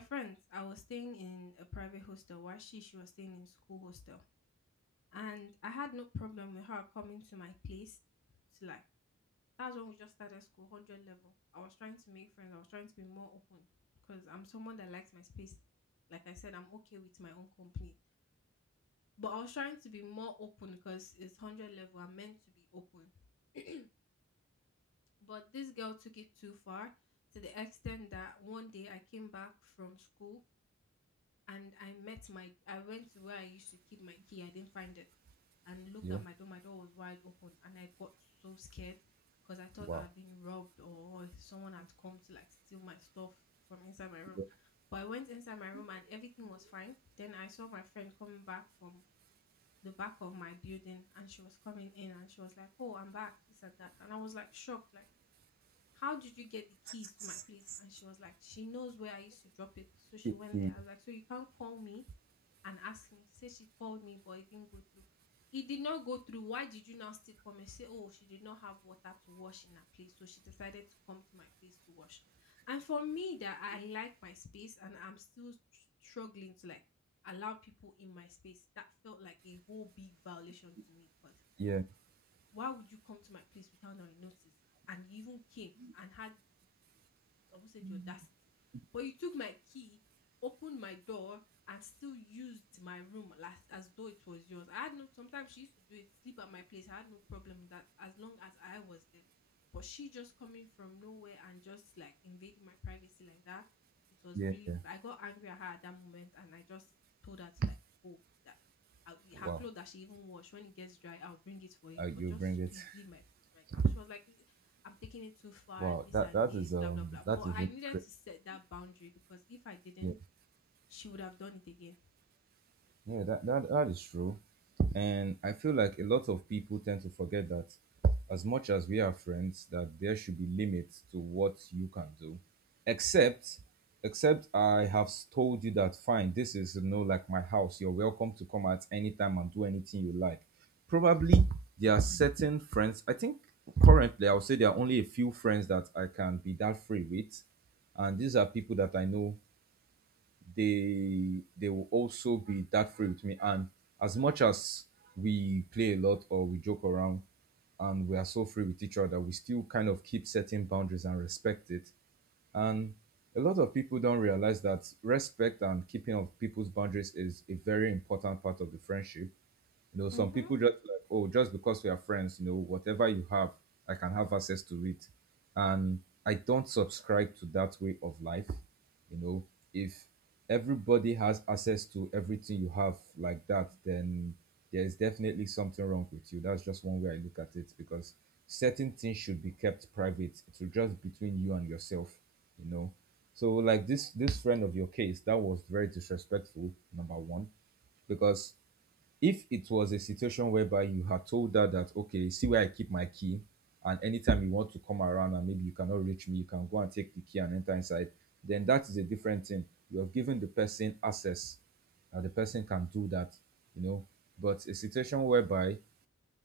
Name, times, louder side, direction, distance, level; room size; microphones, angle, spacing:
voice 1, 0.0-4.2 5.1-8.0 8.6-8.8 9.6-13.7 14.1-15.6 16.1-18.0 19.2-23.1 23.5-23.9 25.2-26.9 27.3-30.4 31.5-35.1 35.7-38.1 38.4-39.0 39.4-43.3 43.7-44.4 44.9-49.0 49.8-53.3 53.6-55.0 55.9-62.0 62.6-65.0 65.5-76.8 77.2-81.3 82.5-84.3 84.9-86.4 87.5-88.3 88.9-90.0 90.4-91.4 91.7-99.2 99.7-103.6 104.2-106.8 107.2-107.7 108.0-108.5 109.1-113.2 113.5-114.2 114.8-120.2 120.9-122.0 170.1-170.5, left 5 dB, 60° left, 0.4 m, -47 dB
voice 2, 60.2-60.7 81.6-81.8 87.8-88.1 104.3-104.8 109.4-109.6 112.0-112.9 113.7-113.9 115.8-117.7 120.0-120.1 123.1-124.4 124.9-127.6 128.0-130.8 131.1-132.4 132.9-133.6 134.0-140.4 140.9-141.5 141.8-143.3 143.8-147.4 148.0-149.4 150.6-153.7 154.0-154.8 155.2-157.2 157.8-161.8 162.5-162.9 163.3-169.3 169.9-173.5 173.9-174.9 175.6-176.0 176.3-178.4 179.1-179.4 179.7-180.0 180.5-184.3 184.7-187.6 187.9-188.0 188.5-190.3 190.6-192.1 192.6-192.9 193.4-197.5 198.1-198.5 199.2-203.4 203.8-207.0 207.3-208.1 208.4-209.6 209.9-211.5 212.1-213.3 213.8-214.0 214.4-215.8, right 5 dB, 45° right, 0.3 m, -32 dB
5.6 x 2.0 x 3.2 m
head